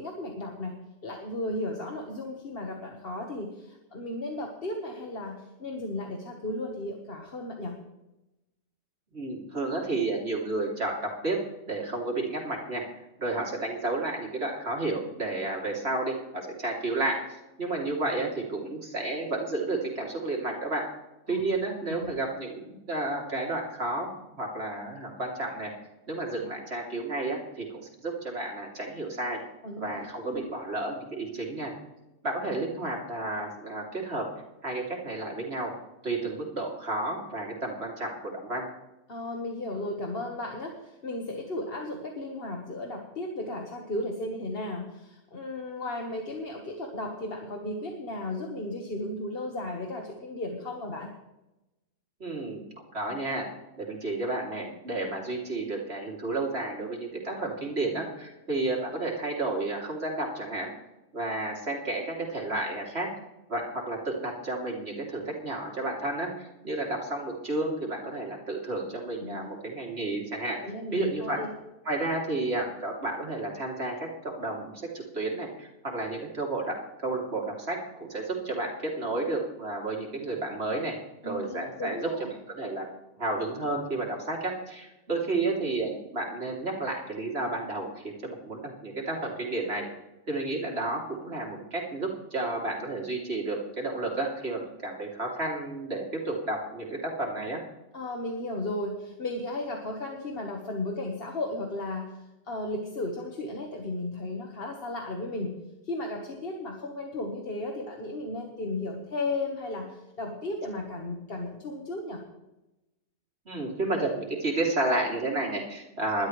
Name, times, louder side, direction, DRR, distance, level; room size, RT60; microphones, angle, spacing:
voice 1, 0.0-7.8 21.3-21.4 21.9-22.2 29.6-29.9 30.2-30.5 39.1-51.1 69.2-69.5 70.6-71.5 81.2-82.3 97.9-105.6 105.8-112.2, left 2 dB, 45° left, 1 dB, 1.7 m, -35 dB
voice 2, 9.1-10.9 11.2-11.4 11.7-17.2 17.6-20.8 21.3-25.7 26.1-29.4 29.8-31.7 32.2-34.3 34.6-35.7 36.0-38.7 52.2-52.6 52.9-53.5 53.8-60.7 61.1-63.1 63.5-70.6 70.9-71.4 71.8-76.8 77.0-81.0 81.2-82.1 82.5-82.9 83.2-89.8 90.3-97.6 113.5-116.3, right 2 dB, 45° right, -1 dB, 3.3 m, -31 dB
21.0 x 12.0 x 3.3 m, 0.95 s
omnidirectional pair, 1.5 m